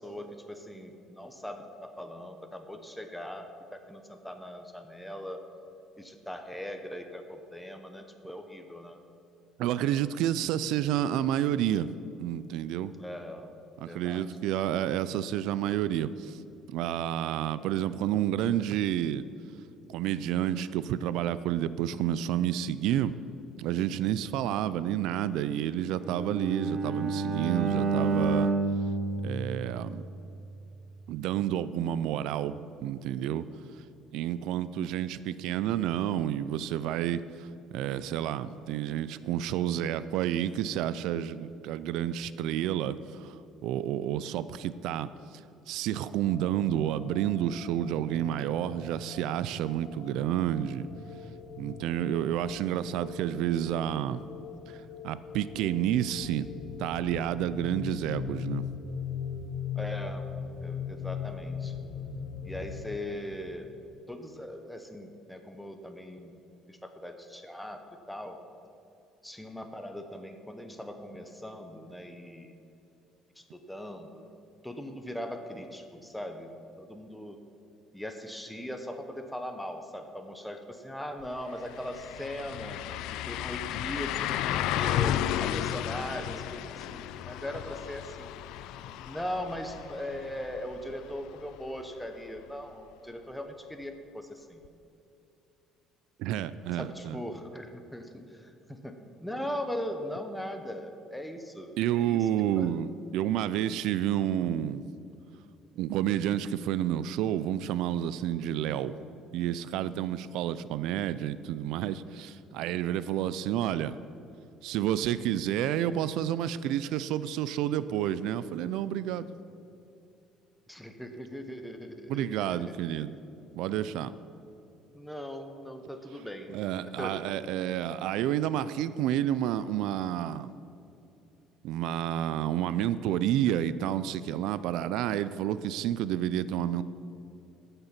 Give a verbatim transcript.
pessoa que, tipo assim, não sabe o que tá falando, acabou de chegar e tá querendo sentar na janela e ditar regra e criar problema, né? Tipo, é horrível, né? Eu acredito que essa seja a maioria, entendeu? É, acredito verdade. que a, essa seja a maioria. Ah, por exemplo, quando um grande comediante que eu fui trabalhar com ele depois começou a me seguir, a gente nem se falava, nem nada, e ele já estava ali, já estava me seguindo, já estava é, dando alguma moral, entendeu? Enquanto gente pequena não, e você vai, é, sei lá, tem gente com showzeco aí que se acha a grande estrela, ou, ou, ou só porque está circundando ou abrindo o show de alguém maior já se acha muito grande. Então eu, eu acho engraçado que às vezes a, a pequenice está aliada a grandes egos, né? É, exatamente. E aí você, todos, assim, né, como eu também fiz faculdade de teatro e tal, tinha uma parada também que quando a gente estava começando, né, e estudando, todo mundo virava crítico, sabe? Todo mundo ia assistia só para poder falar mal, sabe? Para mostrar que, tipo assim, ah, não, mas aquela cena que foi isso, a personagem, mas era para ser assim. Não, mas é, o diretor comeu mosca ali. Não, o diretor realmente queria que fosse assim. É, sabe, é, tipo... É. Não, mas não, nada. É isso. Eu, é isso eu uma vez tive um, um comediante que foi no meu show, vamos chamá-los assim de Léo. E esse cara tem uma escola de comédia e tudo mais. Aí ele veio e falou assim, olha, se você quiser, eu posso fazer umas críticas sobre o seu show depois, né? Eu falei, não, obrigado. Obrigado, querido. Pode deixar. Não, não, tá tudo bem. É, é, é, aí eu ainda marquei com ele uma, uma, uma, uma mentoria e tal, não sei o que lá, parará. Ele falou que sim, que eu deveria ter uma mentoria.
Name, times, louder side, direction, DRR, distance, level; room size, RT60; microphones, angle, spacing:
voice 1, 0.0-5.4 6.0-9.0 13.0-13.5 13.9-14.3 59.8-60.3 60.6-61.8 62.4-63.7 64.1-66.4 66.7-68.4 69.2-72.5 73.4-74.3 74.6-76.5 76.8-77.4 77.9-82.8 83.3-88.4 89.1-94.6 96.7-102.3 102.6-102.7 120.7-123.1 124.9-127.2, equal, 5° left, 5 dB, 0.7 m, -40 dB
voice 2, 9.6-11.9 12.2-12.9 13.8-16.4 16.7-19.2 19.9-23.1 23.6-28.5 29.2-30.0 31.1-33.5 34.1-45.1 45.7-50.9 51.6-54.2 54.7-54.8 55.0-56.5 56.8-58.6 96.2-97.2 101.8-104.8 105.7-108.9 109.3-114.0 114.6-119.3 122.1-123.2 123.5-124.1 126.5-130.5 131.6-136.8, right 11 dB, 75° right, 15 dB, 0.4 m, -30 dB
Bowed string instrument, 26.0-30.1, right 4 dB, 40° right, 0.8 m, -29 dB
sound 1, 46.2-62.8, left 7 dB, 60° left, 1.0 m, -40 dB
sound 2, 81.2-81.3 81.6-91.4 91.8-91.9 94.6-94.7, left 11 dB, 80° left, 0.4 m, -33 dB
13.5 x 6.7 x 5.8 m, 2.8 s
cardioid pair, 145°, 0 cm